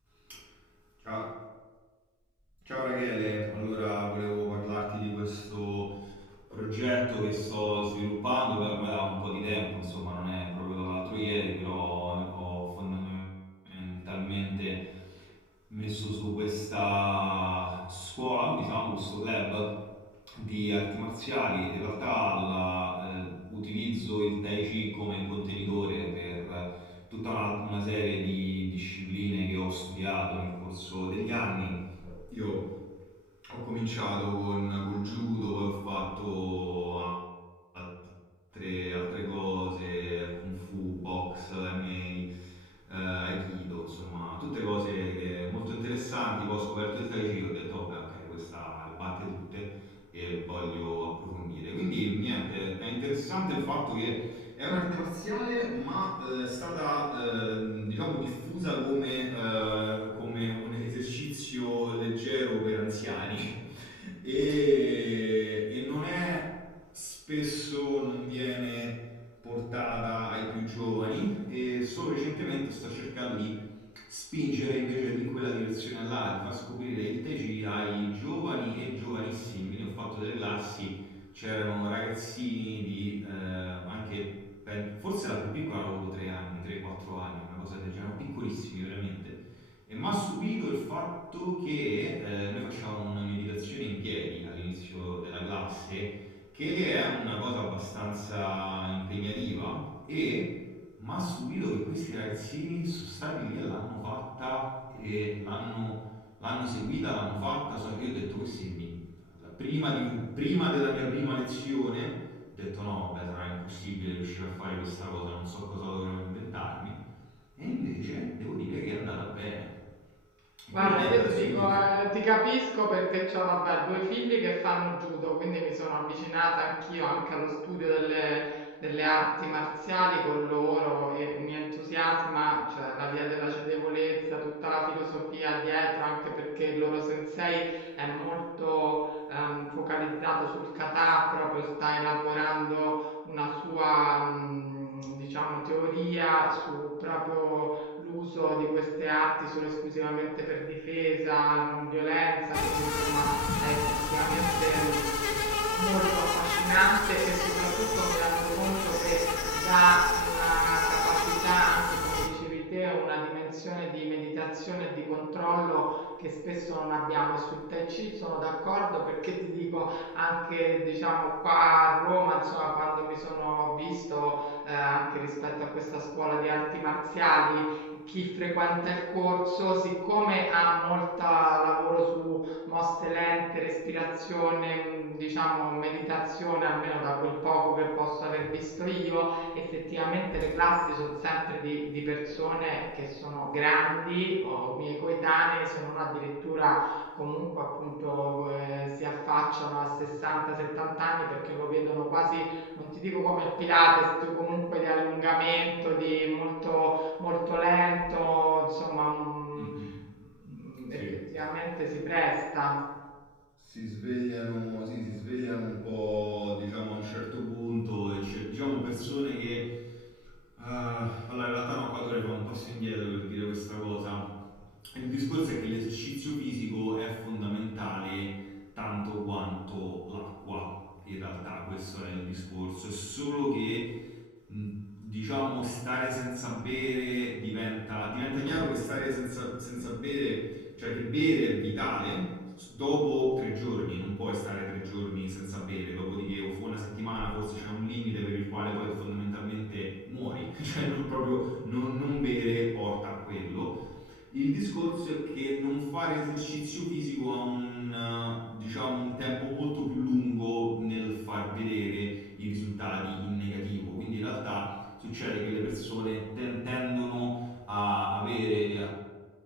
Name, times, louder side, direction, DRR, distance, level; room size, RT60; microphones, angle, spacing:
voice 1, 2.7-5.9 6.5-13.3 13.7-14.8 15.7-19.7 20.3-26.6 27.1-31.7 32.3-32.6 33.5-37.2 37.7-37.8 38.5-42.5 42.9-49.6 50.1-66.4 66.9-68.9 69.4-73.5 74.1-80.9 81.3-84.3 84.7-89.3 89.9-96.0 96.5-99.8 100.1-100.5 101.0-104.6 104.9-105.9 106.4-109.0 109.3-112.1 112.6-116.9 117.6-119.7 120.8-121.7 192.3-192.4 193.0-193.1 209.5-210.0 211.0-211.1 213.7-219.6 220.6-224.2 224.9-228.3 228.8-230.7 231.0-233.8 234.5-234.7 235.0-240.4 240.8-242.2 242.6-253.7 254.3-264.7 265.0-267.3 267.7-268.9, equal, 10° right, -8 dB, 1.0 m, -33 dB
voice 2, 120.7-155.0 155.8-209.7 210.4-211.0 211.3-212.7, right 2 dB, 45° right, -3 dB, 0.4 m, -29 dB
sound 1, 152.5-162.3, left 4 dB, 80° left, 0.3 m, -30 dB
3.1 x 2.2 x 3.6 m, 1.4 s
head